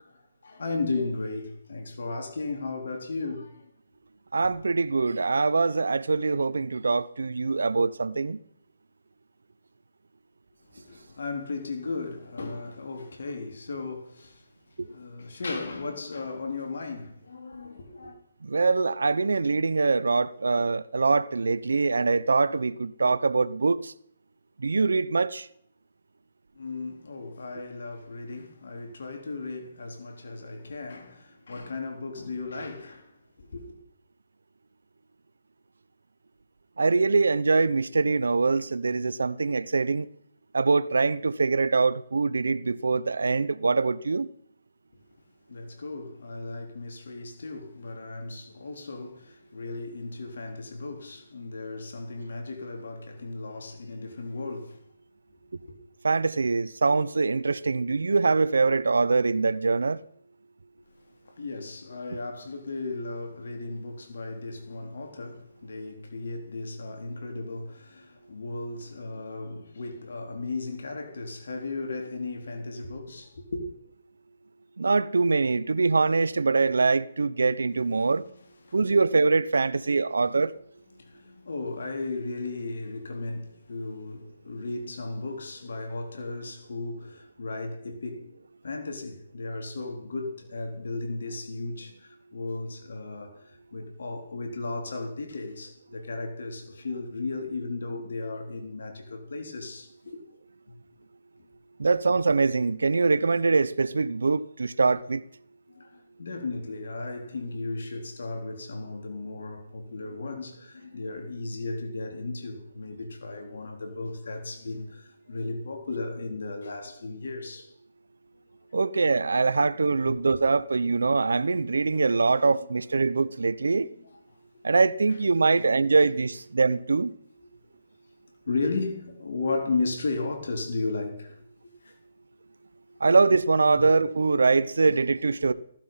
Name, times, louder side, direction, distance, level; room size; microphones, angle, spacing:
voice 1, 0.4-3.7 4.4-4.5 10.7-14.5 14.8-18.2 26.5-33.1 33.4-33.8 45.5-54.8 55.7-55.8 60.8-60.9 61.2-73.6 78.0-78.2 78.6-78.8 80.9-88.4 88.6-100.2 105.7-117.7 120.1-120.4 122.0-122.4 123.2-123.3 123.9-124.1 128.5-131.9 133.8-133.9, left 3 dB, 75° left, 3.9 m, -35 dB
voice 2, 4.3-8.4 18.4-23.9 24.6-25.5 36.8-40.1 40.5-44.3 56.0-60.0 74.8-78.2 78.7-80.5 101.8-105.2 118.7-123.9 124.6-127.1 133.0-135.5, right 4 dB, 85° right, 0.8 m, -23 dB
16.0 x 14.5 x 5.7 m
hypercardioid pair, 155°, 0 cm